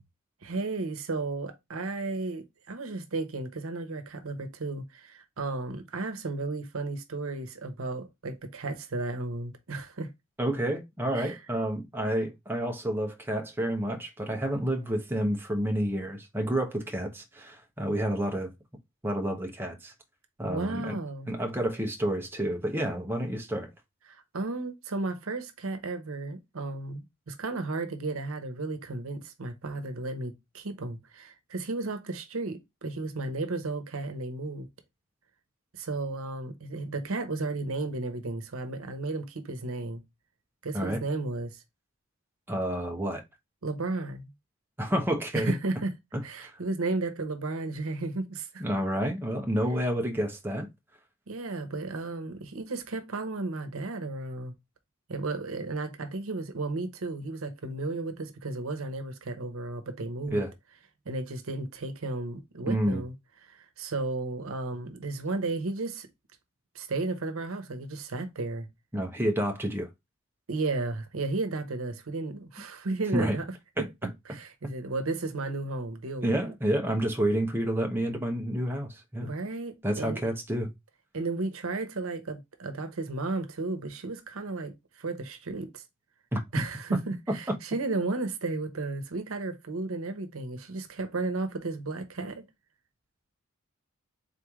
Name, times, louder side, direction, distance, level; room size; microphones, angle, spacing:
voice 1, 0.4-10.1 11.1-11.4 20.5-21.3 24.1-34.7 35.7-40.0 40.6-41.6 43.6-44.3 45.3-45.9 46.2-48.7 51.3-54.5 55.1-60.4 61.1-63.1 63.5-66.1 66.7-68.7 70.5-73.5 73.8-73.9 74.3-76.5 79.2-80.2 81.1-85.8 86.5-92.4, right 3 dB, 85° right, 0.8 m, -34 dB
voice 2, 10.4-18.5 19.0-19.9 20.4-21.0 21.3-23.7 40.7-41.0 42.5-43.2 44.8-45.5 46.1-46.6 48.6-50.7 60.3-60.5 62.7-63.0 68.9-69.9 73.1-73.4 73.8-73.9 76.2-79.3 79.8-80.7 86.3-86.4, right 1 dB, 10° right, 0.8 m, -29 dB
4.0 x 3.2 x 3.5 m
head